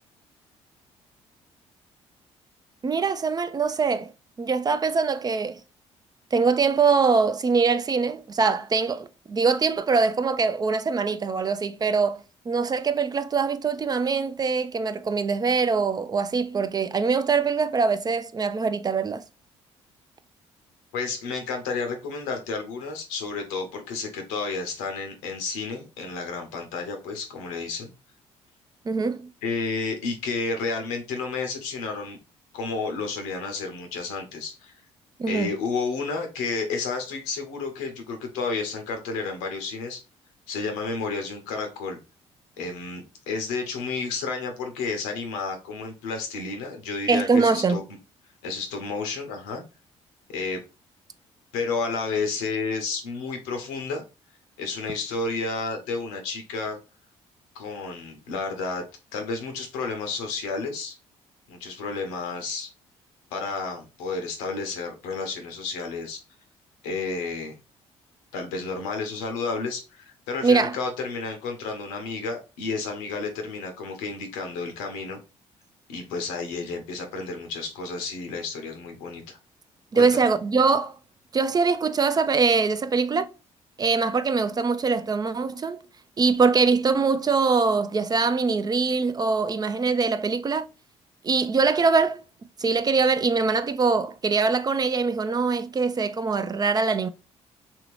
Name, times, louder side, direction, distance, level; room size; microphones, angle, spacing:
voice 1, 2.8-4.1 4.4-5.6 6.3-19.2 28.9-29.3 35.2-35.6 47.1-47.8 70.4-70.7 79.9-80.9 81.3-83.3 83.8-85.8 86.2-90.7 91.2-92.2 92.6-97.1, right 4 dB, 30° right, 0.4 m, -23 dB
voice 2, 20.9-27.9 29.4-32.2 32.5-34.8 35.3-40.0 40.5-42.0 42.6-47.8 48.4-49.6 50.3-50.6 51.5-54.0 54.6-56.8 57.5-58.8 59.1-60.9 61.5-62.7 63.3-66.2 66.8-67.6 68.3-75.2 75.9-79.4 79.9-80.1, left 4 dB, 85° left, 0.8 m, -31 dB
2.9 x 2.7 x 3.0 m
supercardioid pair, 60°, 14 cm